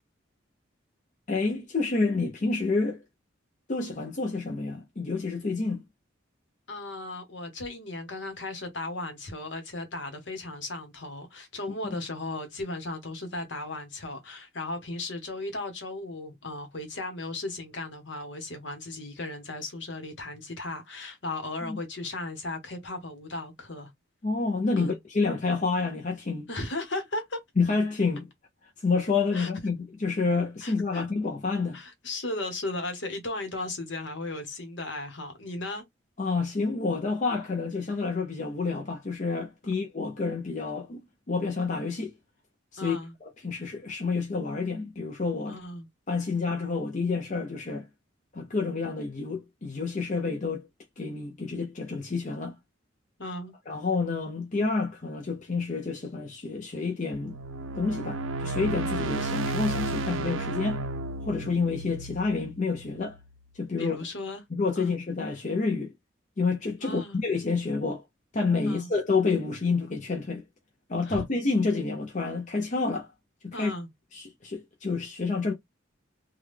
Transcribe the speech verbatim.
哎，就是你平时都喜欢做些什么呀？尤其是最近。嗯，我这一年刚刚开始打网球，而且打得非常上头。周末的时候基本上都是在打网球，然后平时周一到周五，嗯、回家没有事情干的话，我喜欢自己一个人在宿舍里弹吉他，然后偶尔会去上一下 K-pop 舞蹈课。哦，那你个嗯，体两开花呀，你还挺，你还挺，怎么说呢？你还挺，就是兴趣爱好挺广泛的。是的，是的，而且一段一段时间还会有新的爱好。你呢？啊，行，我的话可能就相对来说比较无聊吧。就是第一，我个人比较，我比较喜欢打游戏，所以嗯我平时是什么游戏都玩一点。比如说我嗯搬新家之后，我第一件事儿就是把各种各样的游游戏设备都给你给直接整整齐全了。嗯然后呢，第二可能就平时就喜欢学学一点东西吧，就学一点自己小时候想学但是没有时间，或者说因为一些其他原因没有学的。就比比如我，如说，比如我最近嗯是在学日语，因为这这个我很嗯久以前学过，但每一嗯次都被五十音图给劝退。然后到最近这几年，我突然开窍了，就开始嗯学学就是学上正。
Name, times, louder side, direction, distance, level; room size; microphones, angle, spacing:
voice 1, 1.3-3.0 3.7-5.8 11.8-12.0 21.6-21.8 24.2-26.5 27.6-28.3 28.8-31.8 36.2-42.1 42.7-43.0 43.2-45.6 46.1-47.9 48.3-50.7 51.0-52.6 53.7-57.4 57.7-60.8 61.2-63.2 63.5-64.0 64.6-65.9 66.4-68.0 68.3-70.4 70.9-73.1 73.4-73.7 74.1-75.5, left 4 dB, 40° left, 0.6 m, -29 dB
voice 2, 6.7-23.9 24.8-25.0 26.5-27.4 29.3-29.5 30.6-31.0 31.7-35.8 39.6-39.7 42.8-43.1 45.5-45.9 53.2-53.5 63.8-64.4 64.8-64.9 66.8-67.2 68.7-68.9 71.1-71.2 73.5-73.9, left 2 dB, 65° left, 1.2 m, -36 dB
sound 1, 57.1-63.3, right 2 dB, 90° right, 0.5 m, -33 dB
3.7 x 2.3 x 3.3 m
head